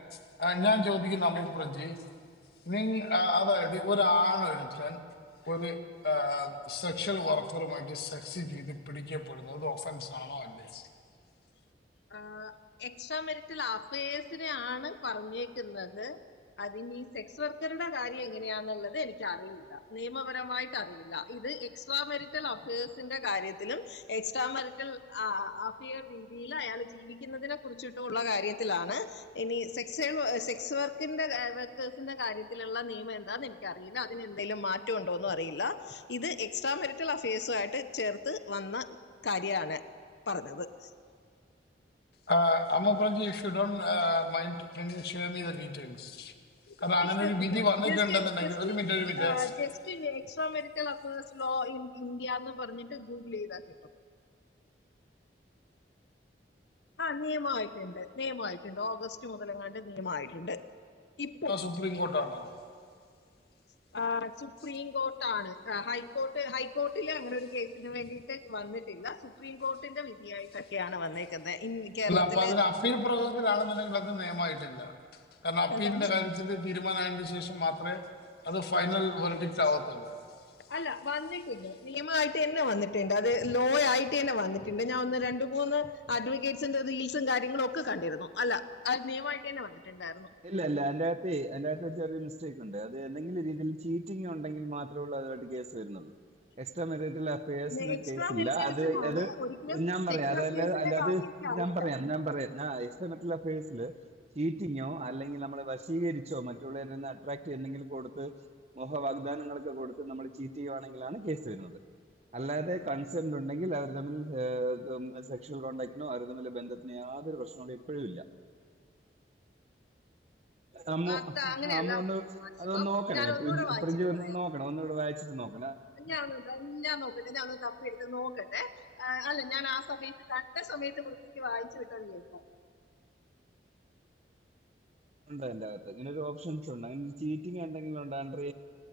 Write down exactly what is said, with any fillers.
ഞാൻ ചോദിക്കുന്ന അമുപ്രജി, നിങ്ങൾ അതായത് ഒരാണൊരുത്തൻ ഒരു സെക്ഷൽ വർക്കറുമായിട്ട് സെക്സ് ചെയ്ത് പിടിക്കപ്പെടുന്നത് ഒഫൻസ് ആണോ അല്ലേ? എക്സ്ട്രാ മെറിറ്റൽ അഫയേഴ്സിനെയാണ് പറഞ്ഞേക്കുന്നത്. അതിന് ഈ സെക്സ് വർക്കറുടെ കാര്യം എങ്ങനെയാന്നുള്ളത് എനിക്ക് അറിയില്ല, നിയമപരമായിട്ട് അറിയില്ല. ഇത് എക്സ്ട്രാ മെറിറ്റൽ അഫയേഴ്സിന്റെ കാര്യത്തിലും എക്സ്ട്രാ മെറിറ്റൽ അഫയർ രീതിയിൽ അയാൾ ജീവിക്കുന്നതിനെ കുറിച്ചിട്ടുള്ള കാര്യത്തിലാണ്. ഇനി സെക്സ് സെക്സ് വർക്കിന്റെ വർക്കേഴ്സിന്റെ കാര്യത്തിലുള്ള നിയമം എന്താന്ന് എനിക്കറിയില്ല, അതിന് എന്തെങ്കിലും മാറ്റം ഉണ്ടോന്നും അറിയില്ല. ഇത് എക്സ്ട്രാ മെറിറ്റൽ അഫയേഴ്സുമായിട്ട് ചേർത്ത് വന്ന കാര്യമാണ് പറഞ്ഞത്. Amapraji, if you don't uh, mind, can you share me the details? Because അങ്ങനെ ഒരു വിധി വന്നിട്ടുണ്ടെന്നുണ്ടെങ്കിൽ ഒരു മിനിറ്റ് ഒരു minute just extra marital affairs law in India എന്ന് പറഞ്ഞിട്ട് ഗൂഗിൾ ചെയ്താൽ കിട്ടും. ആ നിയമമായിട്ടുണ്ട്, നിയമമായിട്ടുണ്ട്. ഓഗസ്റ്റ് മുതലെങ്ങാണ്ട് നിയമമായിട്ടുണ്ട്. ഇപ്പൊ സുപ്രീം കോർട്ടാണ് സുപ്രീം കോർട്ടാണ് ഹൈക്കോർട്ട് ഹൈക്കോർട്ടിൽ അങ്ങനെ ഒരു കേസിന് വേണ്ടിയിട്ട് വന്നിട്ടില്ല. സുപ്രീം കോർട്ടിന്റെ വിധിയായിട്ടൊക്കെയാണ് വന്നേക്കുന്നത്. കേരളത്തിൽ അപ്പീൽ പ്രകടനത്തിലാണെന്നുണ്ടെങ്കിൽ അത് നിയമമായിട്ടില്ല. കാരണം അപ്പീലിന്റെ കാര്യത്തിൽ തീരുമാനമായതിനു ശേഷം മാത്രമേ അത് ഫൈനൽ വെർഡിക്റ്റ് ആവത്തുള്ളൂ. അല്ല, വന്നിട്ടുണ്ട്, നിയമമായിട്ട് തന്നെ വന്നിട്ടുണ്ട്, അത് ലോ ആയിട്ട് തന്നെ വന്നിട്ടുണ്ട്. ഞാൻ ഒന്ന് രണ്ട് മൂന്ന് അഡ്വക്കേറ്റ്സിന്റെ റീൽസും കാര്യങ്ങളും ഒക്കെ കണ്ടിരുന്നു. അല്ല, അത് നിയമമായിട്ട് തന്നെ വന്നിട്ടുണ്ടായിരുന്നു. ഇല്ല ഇല്ല അതിനകത്ത് അതിനകത്ത് ചെറിയ മിസ്റ്റേക്ക് ഉണ്ട്. അത് എന്തെങ്കിലും രീതിയിൽ ചീറ്റിംഗ് ഉണ്ടെങ്കിൽ മാത്രമേ ഉള്ളൂ അതുമായിട്ട് കേസ് വരുന്നുള്ളൂ. Extra marital അഫയേഴ്സിന് കേസില്ല. അത് അത് ഞാൻ പറയാം അതല്ല അല്ലാതെ ഞാൻ പറയാം ഞാൻ പറയാം ഞാൻ എക്സ്ട്രാ മെറിറ്റൽ അഫയേഴ്സിൽ ചീറ്റിങ്ങോ അല്ലെങ്കിൽ നമ്മളെ വശീകരിച്ചോ മറ്റുള്ളവരിൽ നിന്ന് അട്രാക്ട് എന്തെങ്കിലും കൊടുത്ത് മോഹ വാഗ്ദാനങ്ങളൊക്കെ കൊടുത്ത് നമ്മൾ ചീറ്റ് ചെയ്യുവാണെങ്കിലാണ് കേസ് വരുന്നത്. അല്ലാതെ കൺസെന്റ് ഉണ്ടെങ്കിൽ അവർ തമ്മിൽ സെക്ഷൽ കോണ്ടാക്ടിനോ അവർ തമ്മിൽ ബന്ധത്തിനോ യാതൊരു പ്രശ്നവും എപ്പോഴും ഇല്ല. അതൊന്ന് അതൊന്ന് നോക്കണം, ഫ്രിഡ്ജ് ഒന്ന് നോക്കണം, ഒന്നുകൂടെ വായിച്ചിട്ട് നോക്കണം. ഞാൻ ഞാൻ നോക്കട്ടെ ഞാൻ ഒന്ന് തപ്പിയെടുത്ത് നോക്കട്ടെ. അല്ല, ഞാൻ ആ സമയത്ത് കണ്ട സമയത്ത് വൃത്തിക്ക് വായിച്ചു വിട്ടാൽ കേൾക്കാം. ഉണ്ട് അതിൻ്റെ അകത്ത് ഇങ്ങനെ ഒരു ഓപ്ഷൻസ് ഉണ്ട്. അങ്ങനെ ചീറ്റിംഗ് എന്തെങ്കിലും ഉണ്ട് അണ്ടർ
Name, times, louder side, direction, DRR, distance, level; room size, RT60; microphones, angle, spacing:
voice 1, 0.4-2.0 2.7-5.0 5.5-5.8 6.0-10.9 42.3-46.3 46.8-49.4 61.5-62.5 72.1-74.9 75.4-78.0 78.4-80.1, left 2 dB, 60° left, 6 dB, 1.9 m, -30 dB
voice 2, 12.1-16.2 16.6-39.0 39.2-39.8 40.3-40.9 47.0-48.8 49.2-53.6 57.0-60.7 61.2-61.5 63.9-72.5 75.7-76.1 80.7-90.3 97.7-99.8 100.1-101.9 121.1-122.0 122.4-123.8 124.2-124.4 126.0-128.7 129.0-132.4, left 4 dB, 80° left, 11 dB, 1.0 m, -34 dB
voice 3, 90.4-96.1 96.6-99.3 99.7-103.9 104.3-108.3 108.8-111.8 112.3-118.2 120.7-122.3 122.6-125.8 135.3-138.5, right 2 dB, 40° right, 11 dB, 1.0 m, -35 dB
29.5 x 18.0 x 9.4 m, 2.1 s
head